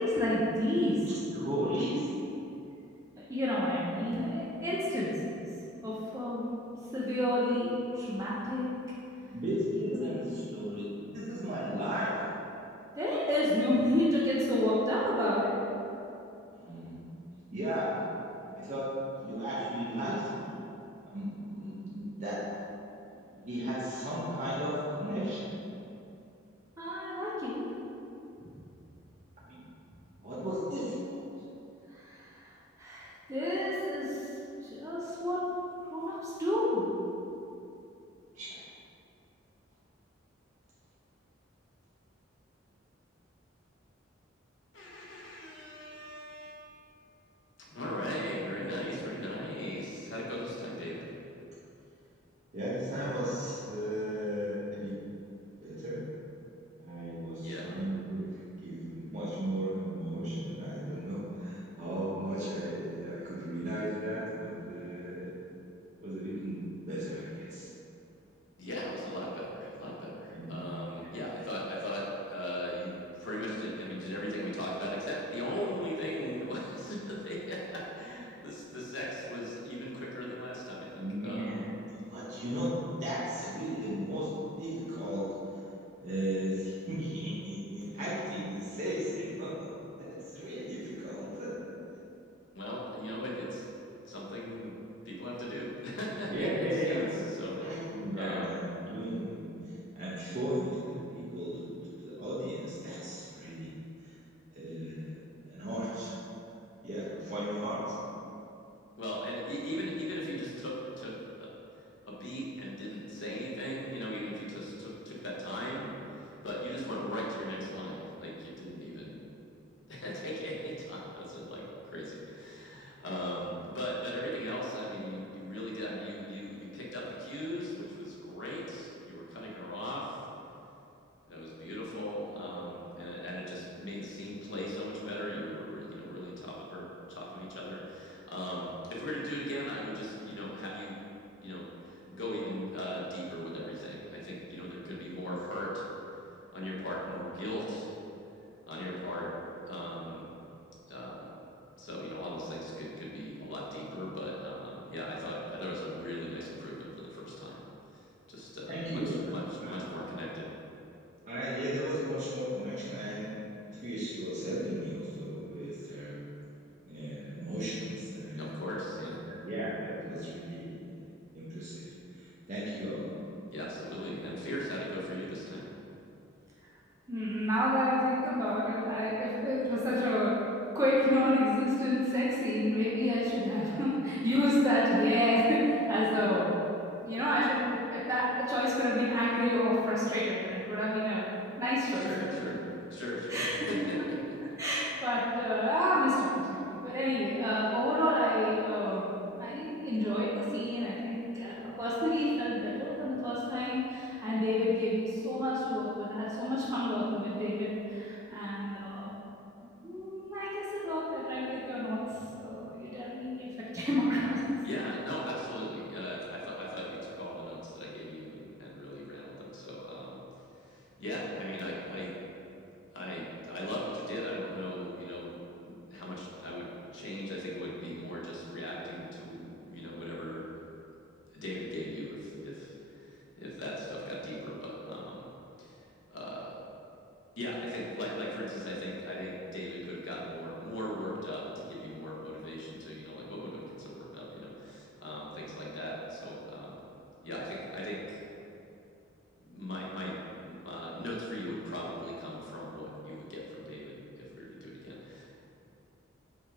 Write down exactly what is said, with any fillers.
It's like these ghosts, you know what I mean, I- instances of um, severely traumatic Biscuits and stories. This is my life. there is no need to get so worked up about it. Hmm. Yeah, I thought you actually liked him. Um, that we had some kind of connection. I like you. I mean, what was this about? This is just what grown ups do. All right, very nice, very nice. How'd it go this time, David? Yeah, this time was uh, a bit better. I was Yeah. trying to give much more emotion. I don't know how much I I could realize that, but uh, it was a bit m- better, I guess. Yeah, it was a lot better, a lot better. Mhm. Um, yeah, I thought I thought uh, you pretty much did. I mean, did everything we talked about, except the only thing was the the, s- the sex was even quicker than last time. I think. Yeah, Um, but you know that's really the most difficult uh, thing in acting, the sex. You know, that's really difficult. well, you know, it, it's something people have to do Yeah, in yeah, yeah. scenes. So, Acting that um, and doing and showing to the people, to, to the audience, that's really uh, an art. Yeah, quite an art. well, and e- even even if you just took took a, a beat and didn't say anything, you know, even if you just took took that time, but you just went right to your next line, like you didn't even take any time. That's just like crazy. Um, but but everything else, I mean, you you really did. I mean, you you you picked up the cues, which was great. You were cutting her off. That was beautiful, um, and it, and it just made the scene play so much better. You were re- you know really on top of her, top of each other. Um, if we were to do it again, I would just you know have you you know go even uh, deeper with everything. I think you know there's going to be more hurt on your part, more guilt on your part. Um, um, so you know all those things could could be a lot deeper. But um, yeah, I thought I thought it was a really nice improvement for the first time. Just uh, Thank you. much much I, much more connected. I yeah, there was much more connection, and Trish was helping me also with her uh, emotions, Of and course, yeah. uh, yeah, that was really impressive. Thank you all. Yeah, absolutely. And Fierce, how'd it go for you this time? Mm, Now that I think about it, I if it was such a quick, non-existent sex scene, maybe I should have used that hair as a, you know, I should it, it- that choice could have been angry or frustrated, and it would have been a nice choice, Sure, I think. sure, sure, sure. But uh, ah, missed opportunity. But anyway, uh, overall, I uh, I enjoyed the scene. I think uh, personally it felt better than the first time, and David gave me so much to work with. I had so much fun working with David, and uh, mm, I guess it worked. I tried to get your notes. Uh, you tell me if it came across. Yeah, no, absolutely. Uh, I thought I thought you took all the notes that I gave you and and really ran with them. So, um, yeah, I mean, I I I I love what you did. I don't know, you know, how much I would change. I think it would be more just reacting to, you know, whatever David gave you if if if that stuff got deeper. But um, uh, yeah, I think like like for instance, I think I think David could have gotten more more worked up to give you more motivation to, you know, like, oh, don't get so worked up, you know, um, things like that. So um, yeah, I think I think my my uh, notes for you would probably come from what you would get from David if we were to do it again.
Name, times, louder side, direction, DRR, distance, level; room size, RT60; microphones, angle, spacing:
voice 1, 0.0-1.2 3.2-5.5 5.8-6.5 6.9-8.7 9.7-10.2 13.0-15.5 26.8-27.7 32.0-34.2 34.6-35.4 35.9-37.0 177.1-180.4 180.7-186.6 187.0-192.3 193.3-193.7 194.6-209.1 209.8-212.0 212.4-214.4, left 1 dB, 15° right, -7 dB, 0.7 m, -30 dB
voice 2, 1.1-2.1 9.3-12.1 16.5-16.9 17.5-18.0 18.6-18.9 19.2-20.5 21.1-22.4 23.1-25.5 29.5-29.6 30.2-31.2 38.3-38.5 52.5-55.0 55.6-56.1 56.8-65.4 66.0-67.7 70.3-70.5 81.0-81.7 82.1-84.3 84.6-85.6 86.0-89.7 90.0-91.7 96.3-97.2 97.5-103.7 104.0-104.1 104.5-106.2 106.8-108.1 158.7-159.2 159.6-159.7 161.3-166.2 166.9-168.5 168.9-169.0 169.4-173.0, equal, 40° right, -8 dB, 1.0 m, -36 dB
voice 3, 44.7-46.6 47.6-51.1 57.4-57.7 68.6-81.7 92.5-93.6 94.0-94.7 95.0-97.6 98.1-98.6 109.0-111.1 111.4-111.5 112.0-119.1 119.9-130.2 131.3-141.0 141.4-145.8 146.5-147.9 148.6-149.3 149.6-150.3 150.9-151.3 151.8-157.6 157.9-160.5 168.4-169.2 173.5-175.6 191.9-192.6 192.9-194.1 214.6-220.2 220.6-222.1 222.9-225.3 225.7-230.4 231.3-235.2 235.6-236.6 237.4-246.8 247.2-248.2 249.4-250.2 250.5-255.3, equal, 70° left, -4 dB, 1.2 m, -39 dB
5.4 x 3.6 x 4.9 m, 2.7 s
head